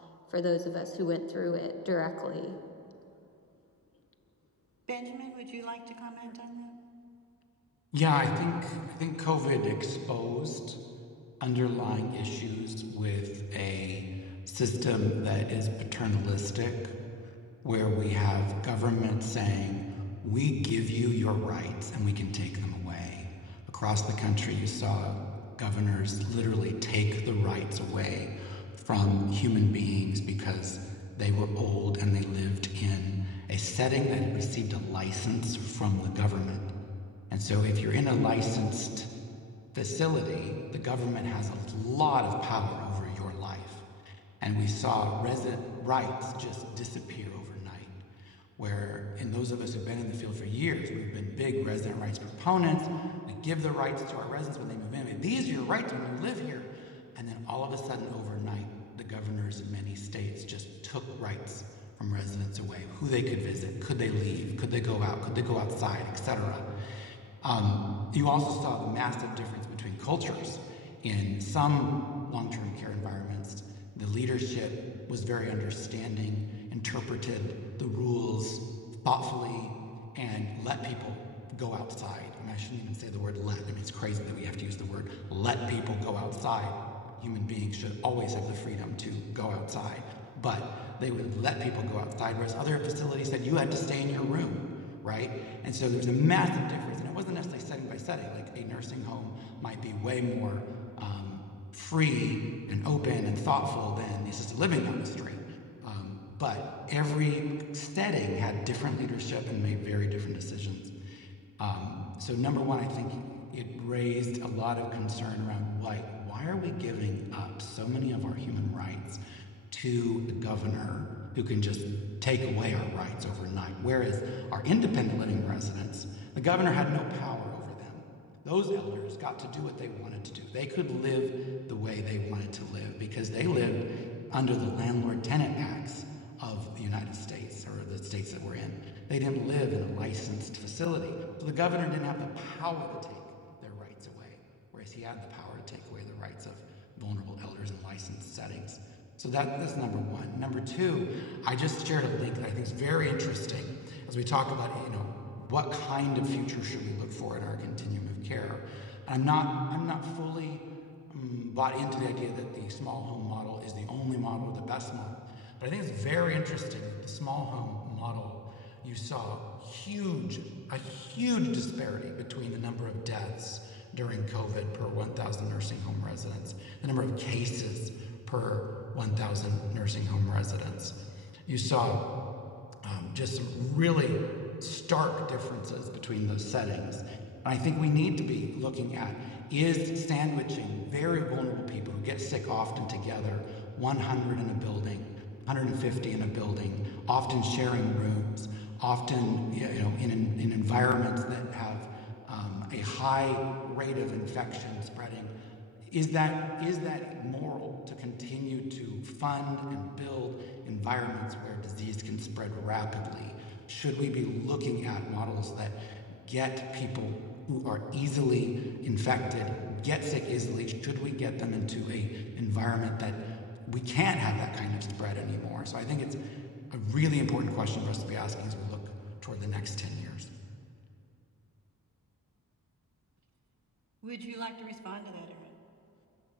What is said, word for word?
for those of us who went through it directly. Benjamin, would you like to comment on that? Yeah, I think I think COVID exposed underlying issues with a system that is paternalistic, where we have government saying, we give you your rights and we can take them away. Across the country, you saw governors literally take the rights away from human beings because they were old and they lived in a setting that had received a license from the government. And so if you're in a licensed facility, the government has a lot of power over your life. And we saw resident rights just disappear overnight, where in those of us who've been in the field for years, we've been big resident rights proponents. We give the rights to our residents when they move in. These are your rights when you live here. And then all of a sudden overnight, the governors in many states just took rights from residents away, who they could visit, could they leave, could they go out, could they go outside, et cetera. Um, you also saw the massive difference between cultures. In some long-term care environments, the leadership was very understanding, interpreted the rules thoughtfully, and let people go outside. I mean, I shouldn't even say the word let. I mean, it's crazy that we have to use the word let people go outside. Human beings should always have the freedom to go outside, but they would let people go outside, whereas other facilities said you had to stay in your room, right? And so there's a massive difference, and it wasn't necessarily setting by setting. Like a nursing home might be way more um, free and open and thoughtful than the assisted living down the street. Um, but every setting had different leadership and made very different decisions. Um, so number one, I think it raised a lot of concern around like, why are we giving up so many of our human rights to the governor who can just take away our rights overnight? Whereas our independent living residents, the governor had no power over them. Those elders got to do what they wanted to do. They could live the way they wanted to live because they lived under the landlord-tenant acts of the United States, or the states that we're in. They didn't live in a licensed facility. So the governor didn't have the power to take their rights away, whereas he had the power to take away the rights of vulnerable elders in licensed settings. So that, that's number one. Number two, I just shared a link that I think is very interesting as we talk about, you know, what kind of future should we look for in our continuum of care. I'm not, I'm not fully um, bought into the idea that the small home model is the only model or the best model. But I think it's very interesting that the small home model, you saw huge, a huge disparity between the number of deaths during COVID per one thousand nursing home residents, the number of cases per one thousand nursing home residents. You saw um, just some really stark differences between those settings. And I think we need to be looking at, is sandwiching very vulnerable people who get sick often together, one hundred in a building, one hundred fifty in a building, often sharing rooms, often you know, in, in environments that have um, a high rate of infection spreading. Is that, is that moral to continue to fund and build environments where disease can spread rapidly? Should we be looking at models that get people who are easily infected, get sick easily? Should we get them into an environment that we can't have that kind of spread anymore? So I think it's a really important question for us to be asking as we look toward the next ten years. Would you like to respond to that, Erin?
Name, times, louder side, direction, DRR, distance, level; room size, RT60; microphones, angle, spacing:
voice 1, 0.3-2.6, left 3 dB, 35° left, 9 dB, 1.7 m, -32 dB
voice 2, 4.9-6.8 234.0-235.6, right 3 dB, 45° right, 9 dB, 1.6 m, -41 dB
voice 3, 7.9-10.8 11.4-16.9 17.6-25.2 25.6-36.6 37.3-39.1 39.7-44.1 44.4-47.9 48.2-58.7 59.0-61.6 62.0-67.2 67.4-67.8 68.1-71.9 72.3-73.5 74.0-74.7 75.1-77.5 77.8-78.6 79.0-79.7 80.1-81.2 81.5-86.7 87.2-90.0 90.4-94.6 95.0-100.6 101.0-101.4 101.7-102.4 102.7-106.6 106.9-107.4 107.7-111.3 111.6-119.4 119.7-121.0 121.3-121.8 122.2-128.0 128.4-136.0 136.4-138.7 139.1-141.1 141.4-143.2 143.6-144.4 144.7-146.6 147.0-148.8 149.2-155.1 155.4-160.6 161.1-165.1 165.4-170.4 170.7-178.6 178.9-182.0 182.8-184.2 184.6-187.2 187.4-203.4 203.7-205.5 205.9-216.0 216.3-217.2 217.5-223.4 223.7-226.4 226.7-228.8 229.2-230.3, left 4 dB, 75° left, 6 dB, 2.0 m, -32 dB
28.0 x 12.0 x 7.9 m, 2.7 s
cardioid pair, 45°, 37 cm